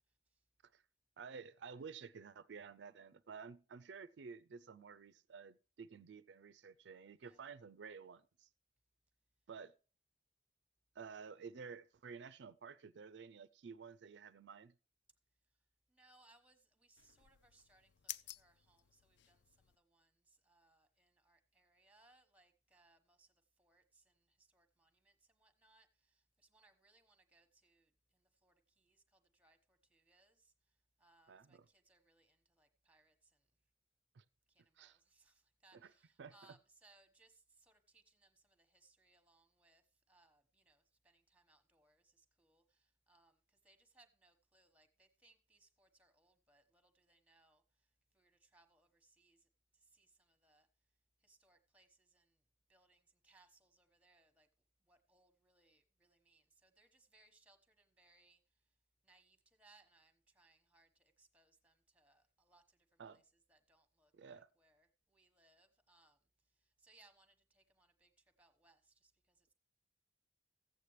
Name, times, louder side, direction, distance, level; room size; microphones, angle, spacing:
voice 1, 0.1-0.4 7.2-7.4 15.4-33.5 34.5-50.7 51.2-54.5 54.8-58.8 59.0-69.5, right 2 dB, 10° right, 1.1 m, -71 dB
voice 2, 1.2-8.5 9.5-9.7 11.0-14.7 31.3-31.7 34.1-34.2 34.8-35.0 35.8-35.9 36.2-36.3 63.0-63.2 64.2-64.5, right 5 dB, 70° right, 0.4 m, -52 dB
sound 1, 17.0-19.8, left 13 dB, 65° left, 0.4 m, -53 dB
15.0 x 8.3 x 3.1 m
head